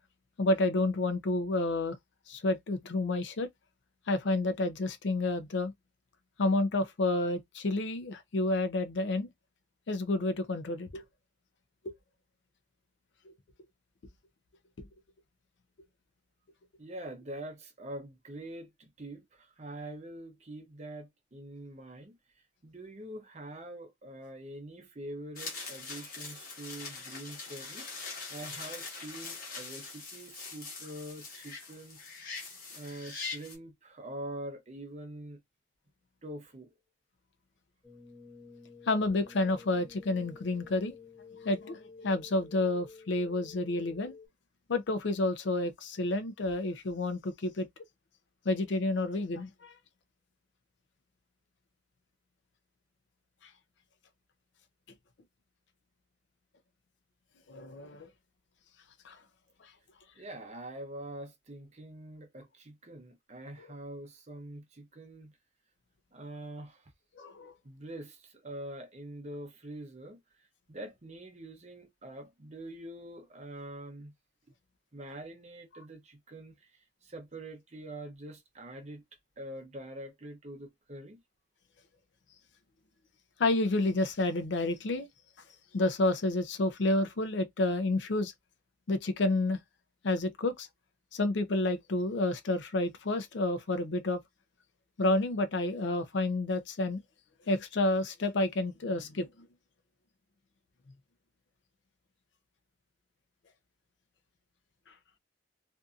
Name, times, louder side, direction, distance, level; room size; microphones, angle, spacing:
voice 1, 0.4-2.0 2.3-3.5 4.1-5.7 6.4-9.3 9.9-11.0 11.8-11.9 13.3-13.4 14.8-14.9 38.9-40.9 41.4-44.1 44.7-47.7 48.5-49.7 57.5-58.1 59.0-59.2 59.6-59.7 67.2-67.5 83.4-85.1 85.7-88.3 88.9-89.6 90.0-90.7 91.1-94.2 95.0-97.0 97.5-99.5, left 2 dB, 70° left, 0.5 m, -30 dB
voice 2, 16.8-27.9 28.3-32.0 32.7-35.4 36.2-36.7 60.1-65.3 66.1-66.9 67.6-74.1 74.9-79.0 79.4-81.2, right 1 dB, 35° right, 0.6 m, -45 dB
Girafe-En train de manger+amb oiseaux, 25.4-33.6, left 4 dB, 50° left, 1.1 m, -42 dB
sound 1, 37.8-44.3, left 4 dB, 10° left, 0.7 m, -51 dB
2.6 x 2.6 x 2.3 m
head